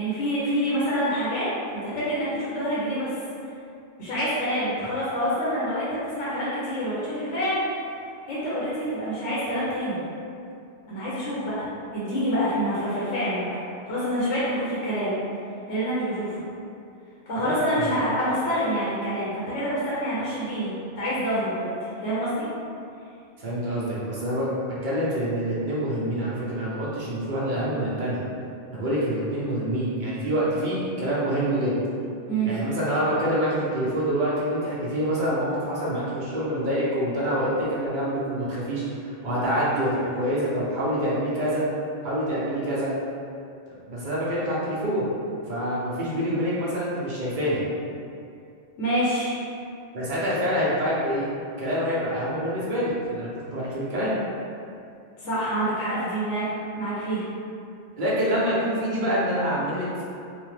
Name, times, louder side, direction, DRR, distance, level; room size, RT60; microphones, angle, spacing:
voice 1, 0.0-3.1 4.0-7.9 8.3-10.0 10.9-11.7 11.9-13.5 13.9-15.2 15.7-16.4 17.3-22.5 32.3-32.5 48.8-49.4 55.2-57.2, equal, 85° left, -9 dB, 1.0 m, -27 dB
voice 2, 17.4-18.0 23.4-28.2 28.7-31.8 32.5-41.6 42.0-42.9 43.7-45.1 45.5-47.6 49.9-51.3 51.6-54.2 58.0-60.0, equal, 50° right, -8 dB, 0.8 m, -26 dB
3.2 x 2.1 x 3.1 m, 2.5 s
omnidirectional pair, 1.2 m